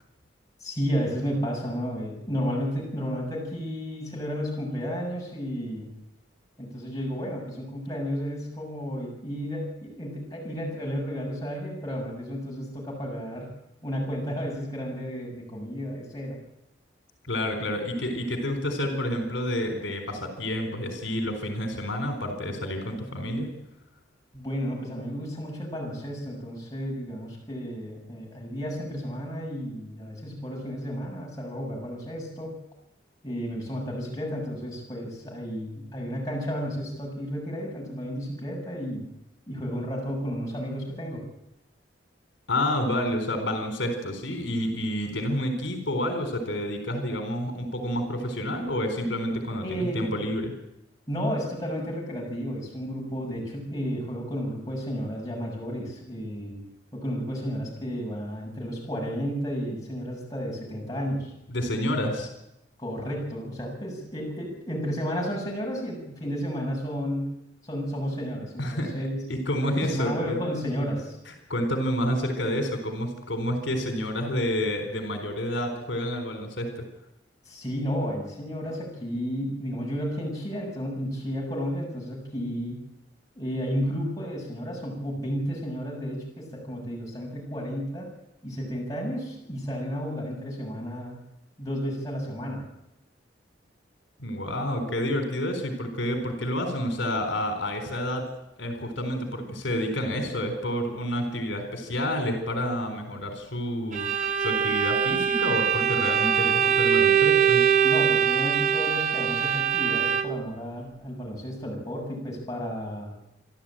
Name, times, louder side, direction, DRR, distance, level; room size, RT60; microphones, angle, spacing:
voice 1, 0.6-5.9 6.6-13.5 13.8-16.4 24.3-32.5 33.2-39.0 39.5-41.2 49.6-50.2 51.1-56.6 56.9-61.3 62.8-67.3 67.6-69.2 69.6-71.2 77.5-82.8 83.4-88.1 88.4-91.2 91.6-92.6 107.8-113.1, equal, 20° left, -2 dB, 7.0 m, -32 dB
voice 2, 17.2-23.5 42.5-50.5 61.5-62.3 68.6-70.4 71.3-76.8 94.2-98.2 98.6-107.6, left 1 dB, 80° left, 5 dB, 4.1 m, -29 dB
Bowed string instrument, 103.9-110.5, right 8 dB, 40° right, 1.4 m, -23 dB
27.5 x 12.0 x 9.0 m, 0.87 s
head